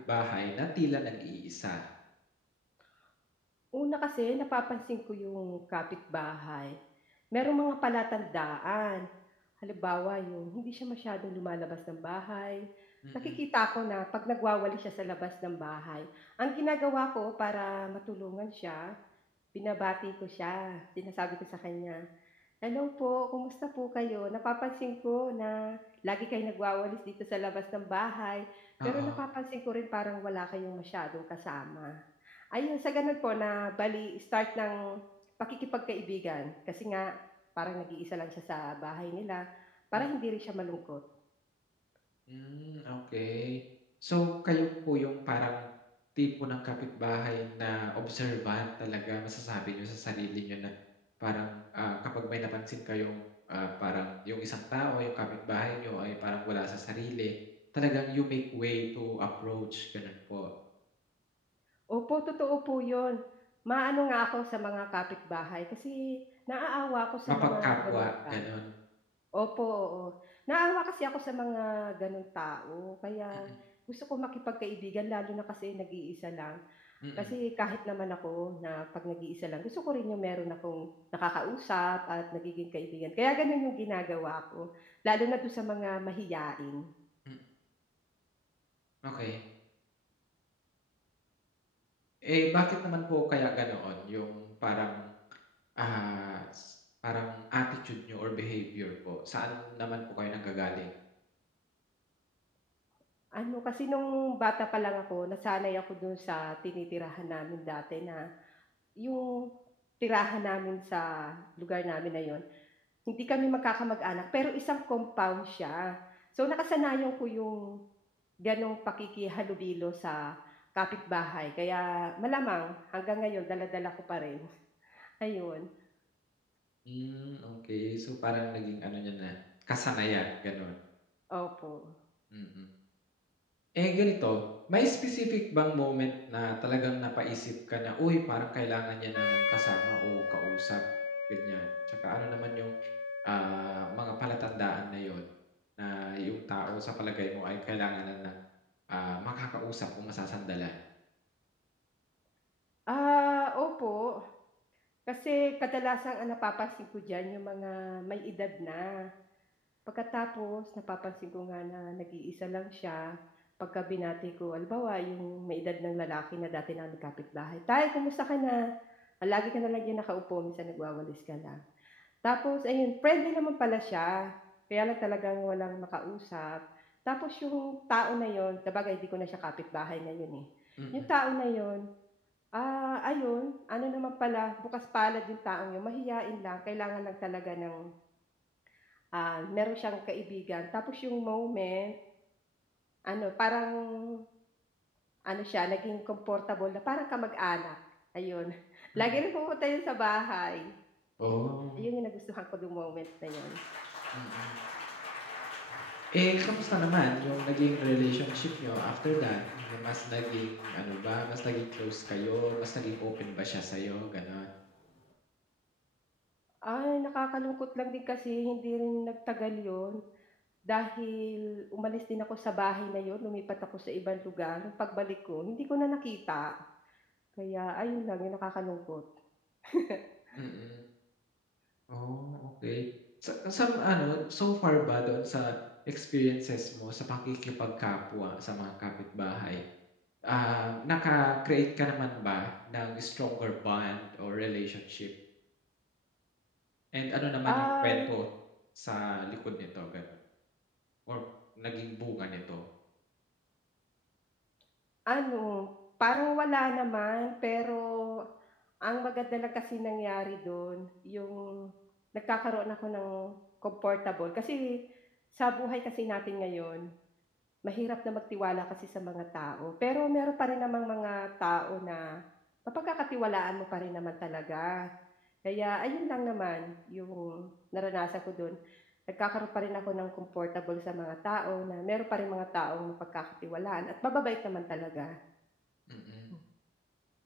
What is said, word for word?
bahay na tila nag-iisa? Una kasi napapansin ko yung kapitbahay, merong mga palatandaan. Halimbawa, yung hindi siya masyadong lumalabas ng bahay. Mm. Nakikita ko na 'pag nagwawali siya sa labas ng bahay, ang ginagawa ko para matulungan siya, binabati ko siya. Sinasabi ko sa kanya, "Hello po, kumusta po kayo? Napapansin ko na lagi kayong nagwawalis dito sa labas ng bahay, pero Oo. napapansin ko rin parang wala kayong masyadong kasama." Ayun, sa gano'n po na bali start ng pakikipagkaibigan kasi nga parang nag-iisa lang siya sa bahay nila para Mm. hindi rin siya malungkot. Hmm, okey. So, kayo po yung parang tipo ng kapitbahay na observant talaga, masasabi niyo sa sarili niyo na parang, ah, kapag may napansin kayong, ah, parang yung isang tao, yung kapitbahay niyo ay parang wala sa sarili, talagang you make way to approach, gano'n po? Opo, totoo po 'yun. Maano nga ako sa mga kapitbahay kasi naaawa ako sa mga Mapagkapwa, gano'ng tao. gano'n? Opo, oo. Naawa kasi ako sa mga gano'ng tao kaya Mm, gusto ko makipagkaibigan lalo na kasi nag-iisa lang. mm. Kasi kahit naman ako na 'pag nag-iisa lang gusto ko rin yung meron akong nakakausap at nagiging kaibigan. Kaya gano'n yung ginagawa ko, lalo na do'n sa mga mahiyain. Hmm, okey. Eh, bakit naman po kaya ganoon yung parang, ah, s parang attitude niyo or behavior po, saan naman po kayo nanggagaling? Ano, kasi nung bata pa lang ako nasanay ako dun sa tinitirahan namin dati na yung tirahan namin sa lugar namin na yun, hindi kami magkakamag-anak pero isang compound siya. So, nakasanayan ko yung ganong pakikihalubilo sa kapitbahay kaya malamang hanggang ngayon dala-dala ko pa rin, ayun. Hmm, okey. So, parang naging ano niyo na, kasanayan, gano'n? Opo. Mm. Eh, ganito, may specific bang moment na talagang napaisip ka na, "Uy, parang kailangan niya ng kasama o kausap," ganyan? Tsaka ano naman yung, ah, mga palatandaan na yun, na yung tao sa palagay mo ay kailangan na ng, ah, makakausap o masasandalan? Ah, opo. Kasi kadalasan ang napapansin ko diyan yung mga may edad na. Pagkatapos napapansin ko nga na nag-iisa lang siya, pagka binati ko halimbawa yung may edad ng lalaki na dati naming kapitbahay, "Tay, kumusta ka na? Ah, lagi ka na lang diyan nakaupo minsan nagwawalis ka lang." Tapos ayun, friendly naman pala siya, kaya lang talagang walang makausap. Tapos yung tao na yun, sabagay di ko na siya kapitbahay ngayon, eh. Yung Mm. tao na yun, ah, ayun, ano naman pala, bukas palad yung taong yun, mahiyain lang, kailangan lang talaga ng Ah, meron siyang kaibigan tapos yung moment, ano parang ano siya naging comfortable na parang kamag-anak, ayun. Lagi Mm. rin pumupunta yun sa bahay. Oh, Ayun yung nagustuhan ko dung moment na yun. mm. Eh, kamusta naman yung naging relationship niyo after that? Mas naging ano ba, mas naging close kayo, mas naging open ba siya sa'yo, gano'n? Ay, nakakalungkot lang din kasi hindi rin nagtagal yun, dahil umalis din ako sa bahay na yun, lumipat ako sa ibang lugar, nung pagbalik ko hindi ko na nakita. Kaya ayun lang yung nakakalungkot. Mm. Oh, okey. Sa sa ano, so far ba doon sa experiences mo sa pakikipagkapwa sa mga kapitbahay, ah, naka-create ka naman ba ng stronger bond or relationship? And ano naman yung Ah, kuwento sa likod nito, gano'n? Or naging bunga nito? Ano, parang wala naman, pero ang maganda lang kasi nangyari dun, yung nagkakaroon ako ng comfortable. Kasi sa buhay kasi natin ngayon, mahirap na magtiwala kasi sa mga tao. Pero meron pa rin namang mga tao na mapagkakatiwalaan mo pa rin naman talaga. Kaya ayun lang naman yung naranasan ko dun. Nagkakaroon pa rin ako ng comfortable sa mga tao na meron pa rin mga taong mapagkakatiwalaan at mababait naman talaga. Mm.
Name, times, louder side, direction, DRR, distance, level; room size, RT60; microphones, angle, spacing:
voice 1, 0.1-1.9 13.0-13.4 28.8-29.2 40.0-40.1 42.3-43.6 44.0-45.7 46.2-50.7 51.2-57.3 57.7-60.5 67.3-68.7 73.5-73.6 77.0-77.3 87.3-87.4 89.0-89.4 92.2-95.1 95.8-96.7 97.0-100.9 126.9-129.3 129.7-130.7 132.3-132.7 133.7-134.4 134.7-140.8 141.3-141.7 142.0-142.7 143.2-145.2 145.8-148.4 148.9-150.7 180.8-181.1 198.9-199.0 201.2-201.9 204.1-204.6 206.1-214.5 230.4-230.8 231.9-232.8 233.2-235.5 235.9-239.6 240.2-245.1 246.9-248.2 248.8-250.0 251.1-251.2 251.6-252.6 285.9-286.3, left 1 dB, 55° left, 3 dB, 1.1 m, -33 dB
voice 2, 3.7-5.8 6.1-6.8 7.3-9.1 9.6-12.7 13.2-19.0 19.5-22.1 22.6-25.8 26.0-35.0 35.5-37.2 37.6-39.5 39.9-41.0 61.9-63.2 63.7-66.2 66.5-68.4 69.3-70.1 70.5-73.5 73.9-76.9 77.2-86.9 103.3-108.3 109.0-109.5 110.0-112.4 113.1-116.0 116.3-117.8 118.4-124.5 124.9-125.7 131.3-131.9 152.9-154.3 155.1-159.1 159.9-163.2 163.6-168.7 169.2-174.3 174.7-176.6 177.1-180.4 180.7-181.9 182.5-187.9 189.1-191.9 193.0-194.2 195.2-197.8 198.1-200.7 201.8-203.6 216.6-220.0 220.7-223.4 223.7-226.5 227.4-229.0 229.6-230.0 230.3-230.5 247.5-248.1 255.1-255.7 256.0-258.3 258.8-261.7 262.3-263.4 263.6-264.8 265.4-266.9 267.6-272.2 272.7-274.9 275.4-278.6 279.2-285.2 286.3-286.4, left 1 dB, 10° left, 4 dB, 0.4 m, -34 dB
Wind instrument woodwind instrument, 139.1-144.8, left 6 dB, 75° left, 0.4 m, -34 dB
Applause, 202.9-215.1, left 2 dB, 35° left, 1.1 m, -43 dB
17.0 x 5.9 x 3.2 m, 0.81 s
head